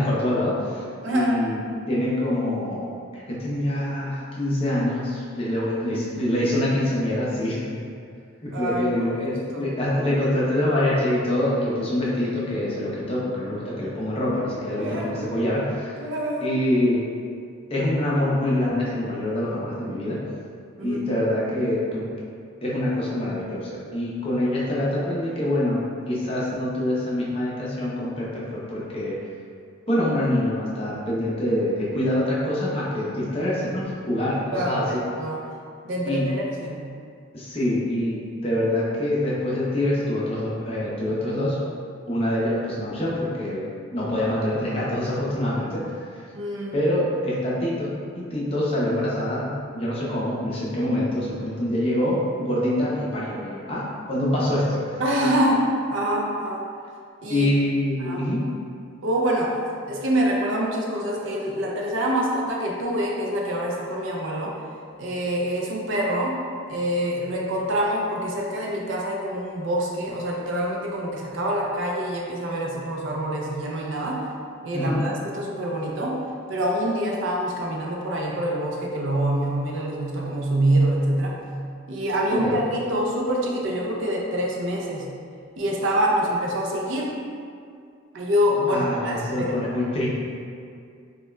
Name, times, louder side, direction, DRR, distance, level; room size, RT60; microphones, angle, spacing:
voice 1, 0.0-1.6 1.9-7.7 8.4-16.0 16.4-17.0 17.7-20.2 20.8-22.1 22.6-29.2 29.9-35.0 36.1-36.3 37.3-41.6 42.1-46.2 46.7-55.0 57.3-58.4 74.7-75.1 82.3-82.6 88.7-90.1, left 1 dB, 30° left, -7 dB, 0.6 m, -25 dB
voice 2, 1.0-1.4 8.5-9.3 9.5-9.7 14.8-15.2 16.0-16.5 20.8-21.0 34.5-35.6 35.8-36.9 42.0-42.1 46.3-46.7 55.0-56.6 57.2-57.5 58.0-58.2 59.0-59.6 59.9-64.6 65.0-66.4 66.7-74.3 74.6-76.2 76.5-81.4 81.9-85.1 85.6-87.2 88.1-89.6, right 1 dB, 70° right, -1 dB, 0.5 m, -26 dB
5.2 x 2.3 x 2.2 m, 2.3 s
head